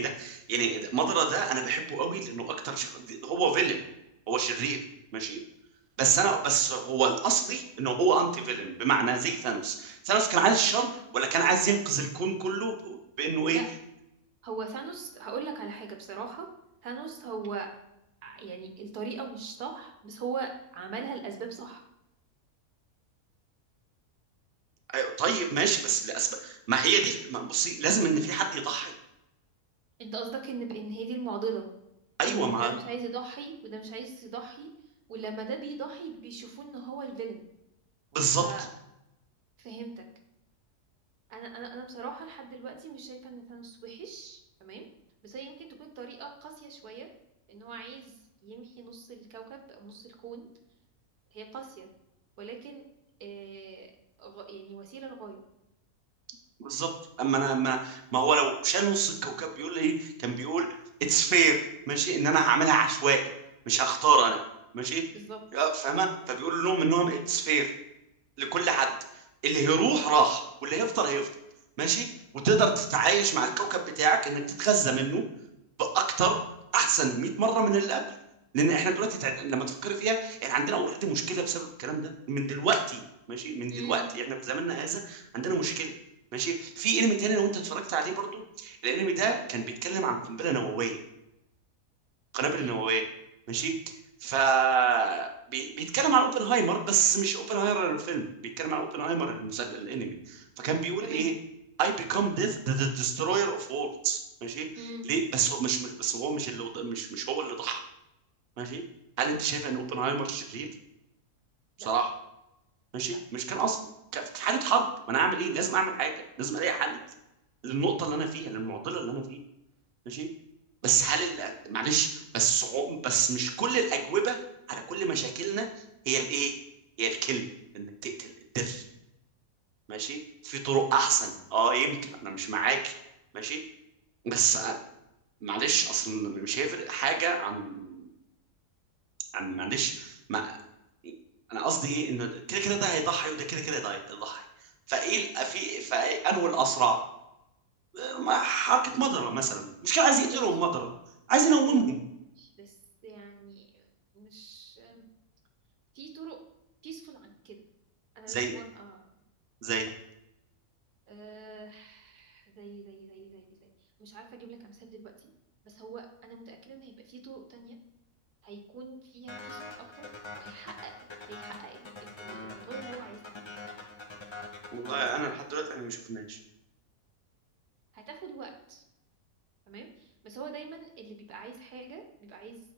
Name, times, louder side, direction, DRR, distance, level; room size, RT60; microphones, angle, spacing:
voice 1, 0.0-3.8 4.3-4.8 5.1-5.4 6.0-13.6 24.9-28.9 32.2-32.7 38.1-38.4 56.6-56.9 57.2-60.7 61.0-61.6 61.9-63.3 63.7-64.4 64.7-65.0 65.5-67.7 68.4-68.9 69.4-71.3 71.8-72.1 72.3-75.2 75.8-76.4 76.7-78.0 78.5-83.0 83.3-85.9 86.3-91.0 92.3-93.0 93.5-93.7 94.2-98.3 98.6-101.3 101.8-104.7 105.0-107.8 108.6-108.8 109.2-110.7 111.8-112.1 112.9-113.8 114.1-116.1 116.4-117.0 117.6-119.4 120.1-120.3 120.8-124.4 124.7-125.7 126.1-126.5 127.0-127.5 127.7-128.8 129.9-132.0 132.2-132.9 133.3-133.6 134.2-134.8 135.4-138.1 139.3-140.6 141.0-141.1 141.5-144.4 144.9-147.0 147.9-150.9 151.3-152.0 158.3-158.5 159.6-159.9 174.7-176.4, right 6 dB, 50° right, 5 dB, 0.7 m, -27 dB
voice 2, 14.4-16.5 16.8-17.7 18.2-21.8 30.0-31.7 32.3-34.7 35.1-37.4 38.4-38.7 39.6-40.0 41.3-44.9 45.2-47.1 47.5-50.5 51.3-51.9 52.4-52.8 53.2-53.9 54.2-55.4 65.1-65.7 83.7-84.1 92.5-92.8 101.0-101.3 104.8-105.1 111.8-111.9 113.1-113.2 150.3-150.5 151.6-151.8 152.4-152.7 153.0-153.8 154.1-155.1 155.9-156.4 156.8-157.6 158.2-159.1 161.1-163.7 164.0-165.3 165.6-167.8 168.4-169.6 169.9-170.1 170.4-170.9 171.3-173.3 177.9-178.8 179.7-182.6, right 5 dB, 75° right, 5 dB, 1.4 m, -41 dB
sound 1, 169.3-175.9, left 2 dB, 40° left, 0.4 m, -44 dB
7.8 x 3.2 x 4.3 m, 0.84 s
omnidirectional pair, 1.7 m